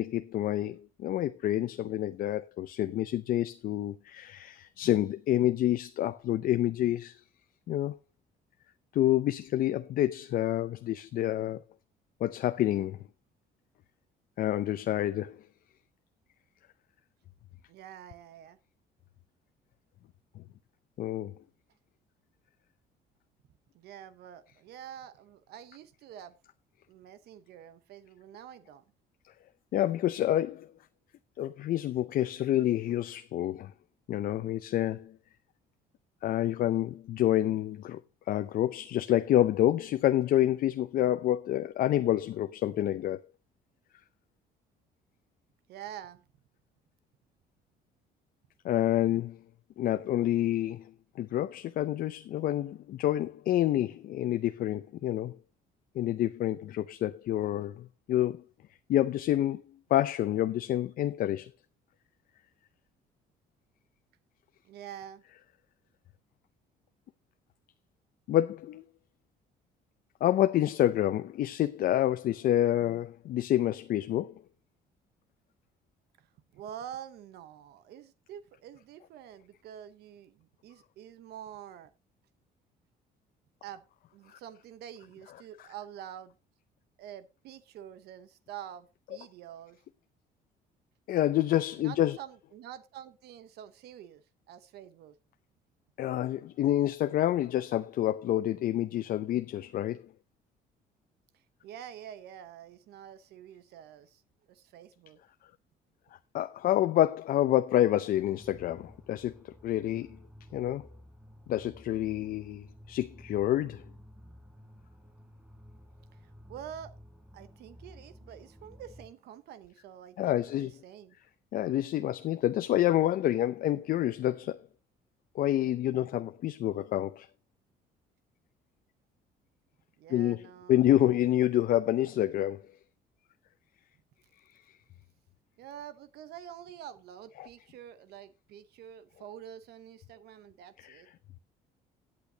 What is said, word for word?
make it to my you know, my friends, something like that, to send messages, to send images, to upload images, you know, to basically updates uh, what's this the what's happening uh, on their side. Yeah, yeah, yeah. Oh, Yeah, but yeah, um, I used to have Messenger and Facebook, but now I don't. yeah, because uh, Facebook is really useful. You know, it's uh, uh, you can join gr- uh, groups just like you have dogs. You can join Facebook uh, what uh, animals group, something like that. Yeah, And not only the groups, you can just you can join any any different you know any different groups that you're you you have the same passion, you have the same interest. yeah. But how about Instagram? Is it uh, was this uh, the same as Facebook? Well, no, it's diff- It's different because you is is more uh, something that you used to upload uh, pictures and stuff, videos, Yeah, you just you not just some not something so serious as Facebook. uh, in Instagram you just have to upload it images and videos, right? Yeah, yeah, yeah. It's not as serious as as Facebook. Uh, how about how about privacy in Instagram? Does it really, you know, does it really secured? Well, I think it is, but it's from the same company, so I Yeah, think it's it's, the the- same. yeah, the same as Meta. That's why I'm wondering. I'm, I'm curious. That's why you don't have a Facebook account. When Yeah, you, when no. you when you do have an Instagram. Yeah, because I only upload picture like picture photos on Instagram and that's it.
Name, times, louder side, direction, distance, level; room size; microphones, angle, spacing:
voice 1, 0.0-7.2 7.7-8.0 8.9-11.6 12.2-13.0 14.4-15.4 21.0-21.3 29.7-30.7 31.4-33.7 34.1-35.2 36.2-38.0 38.3-43.2 48.6-49.4 49.8-50.9 51.2-55.4 55.9-58.4 58.9-59.6 59.9-61.5 68.3-68.8 70.2-74.3 84.3-84.4 91.1-92.2 96.0-100.0 106.3-110.2 110.5-110.9 111.5-113.8 120.2-120.7 121.5-124.6 125.3-127.3 130.1-132.6 134.5-134.6 137.4-137.5 140.8-141.0, left 13 dB, 60° left, 0.5 m, -28 dB
voice 2, 17.7-18.6 23.7-26.3 26.9-28.8 45.7-46.2 64.6-65.2 76.2-76.3 76.5-81.9 83.6-83.8 84.1-86.3 87.0-89.8 91.8-95.2 101.3-104.2 104.5-105.2 116.2-116.9 117.3-121.2 130.0-130.9 135.6-141.1, right 10 dB, 75° right, 0.8 m, -47 dB
sound 1, 108.1-119.1, equal, 10° right, 4.2 m, -53 dB
16.5 x 8.7 x 2.8 m
cardioid pair, 110°, 17 cm